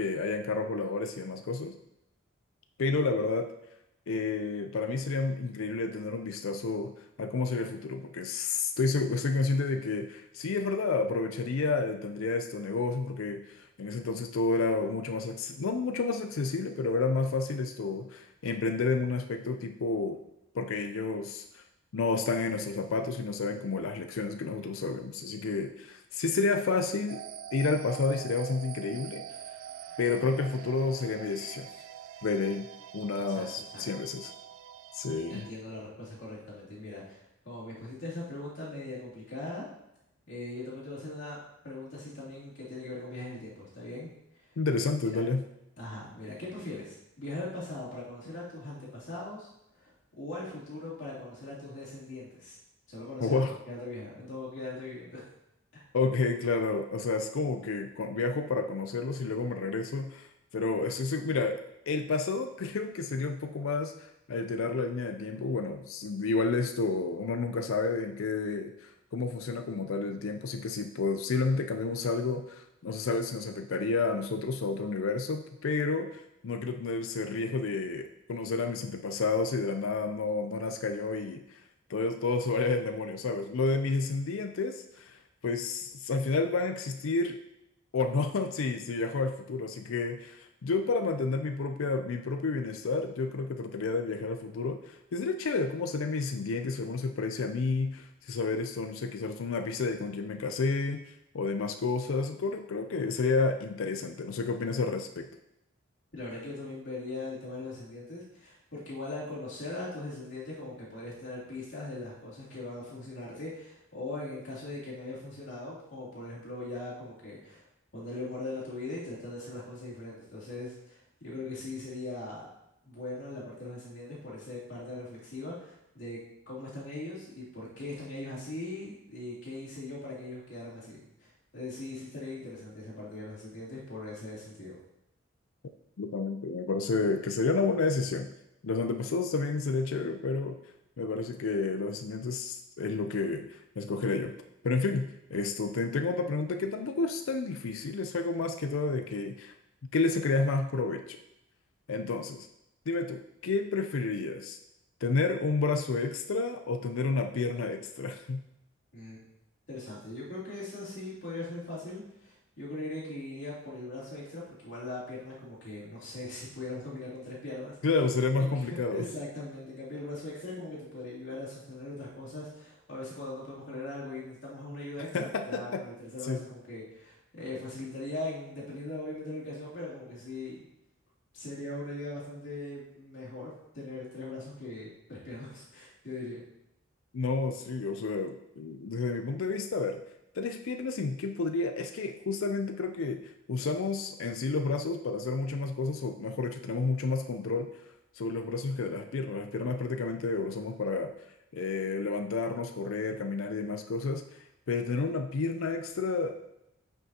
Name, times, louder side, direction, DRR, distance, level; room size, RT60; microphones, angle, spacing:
voice 1, 0.0-1.8 2.8-3.5 4.1-6.9 7.2-20.2 20.5-21.6 21.9-27.2 27.5-29.2 30.0-31.7 32.2-32.7 32.9-34.3 34.9-35.5 44.6-45.5 53.2-53.6 55.9-81.6 81.9-85.2 85.4-87.4 87.9-101.0 101.3-105.3 136.0-138.3 138.6-140.6 141.0-144.3 144.6-149.5 149.9-151.2 151.9-152.5 152.9-154.6 155.0-158.4 167.8-169.1 175.1-175.8 176.2-176.4 187.1-190.0 190.4-197.7 198.2-201.1 201.5-204.2 204.7-206.4, left 4 dB, 80° left, 7 dB, 0.5 m, -30 dB
sound 1, 27.1-35.5, right 10 dB, 85° right, 0.4 m, -45 dB
voice 2, 33.7-34.0 35.3-37.2 37.4-39.7 40.3-41.4 41.6-44.1 45.0-45.2 45.8-49.5 49.8-52.5 52.9-55.2 55.7-55.8 106.1-117.6 117.9-122.5 122.8-126.2 126.5-134.8 158.9-159.2 159.7-167.8 168.3-180.5 181.3-186.4, left 2 dB, 60° left, -8 dB, 2.9 m, -40 dB
9.2 x 5.9 x 2.9 m, 0.84 s
head